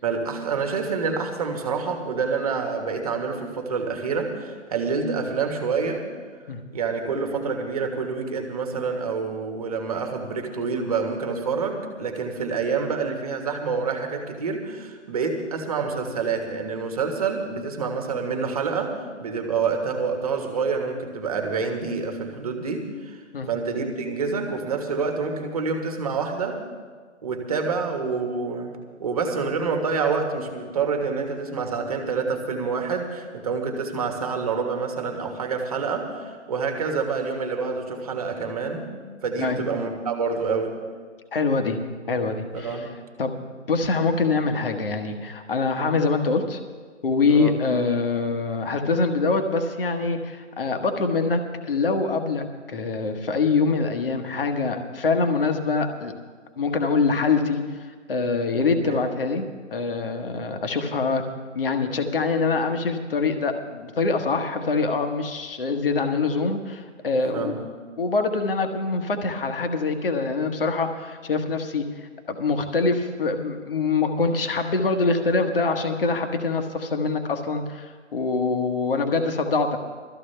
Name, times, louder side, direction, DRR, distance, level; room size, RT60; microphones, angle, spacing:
voice 1, 0.0-6.0 6.7-23.2 23.5-26.6 27.2-38.9 39.2-40.8 42.5-42.9 47.2-47.6 58.8-59.0 67.3-67.7, right 5 dB, 30° right, 4 dB, 1.5 m, -27 dB
voice 2, 41.3-41.8 42.1-42.8 43.2-46.6 47.0-56.1 56.6-59.4 59.7-61.2 61.5-67.6 68.0-71.8 72.3-79.8, left 4 dB, 45° left, 5 dB, 1.5 m, -24 dB
22.0 x 14.0 x 3.3 m, 1.5 s
hypercardioid pair, 170°, 38 cm